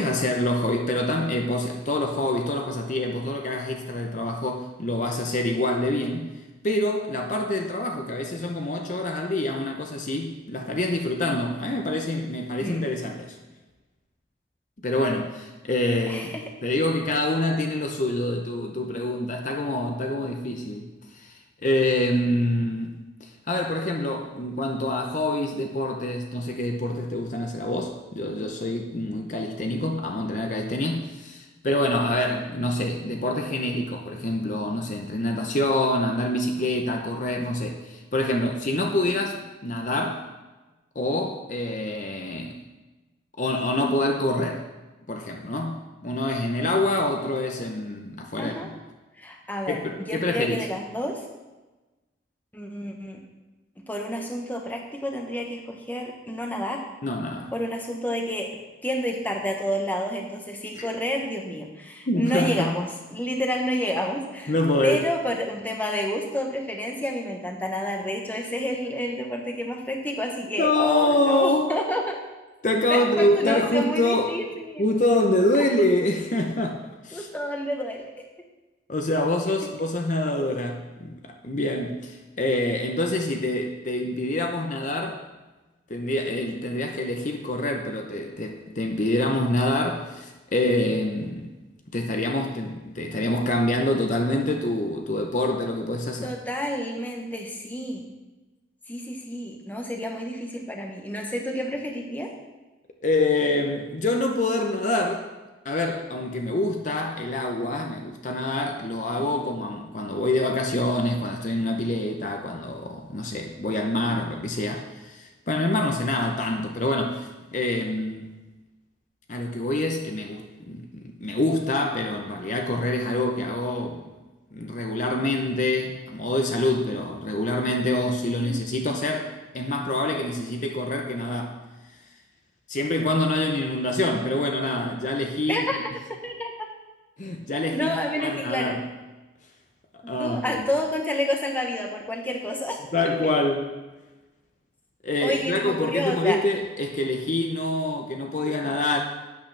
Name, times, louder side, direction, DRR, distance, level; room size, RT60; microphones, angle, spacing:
voice 1, 0.0-6.3 6.6-13.4 14.8-16.3 16.6-40.2 40.9-42.6 43.4-44.6 45.1-48.8 49.7-50.7 57.0-57.5 60.7-60.9 62.1-62.7 64.5-65.1 70.6-71.7 72.6-74.3 74.8-77.3 78.9-85.2 85.9-91.5 91.9-96.3 103.0-105.2 105.6-118.3 119.3-124.0 124.5-131.6 132.7-135.8 137.2-138.8 140.0-140.7 142.9-143.7 145.0-149.0, left 1 dB, 40° left, 3 dB, 0.7 m, -26 dB
voice 2, 12.6-12.9 16.1-16.4 39.1-39.2 48.4-48.7 49.2-51.2 52.5-53.2 53.9-56.8 57.5-58.5 58.8-64.5 64.8-72.2 72.9-74.8 77.1-78.1 96.2-98.1 98.9-102.3 114.1-114.2 128.3-128.6 134.1-134.2 135.5-136.5 137.7-138.7 140.0-142.8 143.0-143.1 145.2-146.4, equal, 10° left, 1 dB, 1.0 m, -29 dB
12.0 x 8.7 x 3.4 m, 1.1 s
head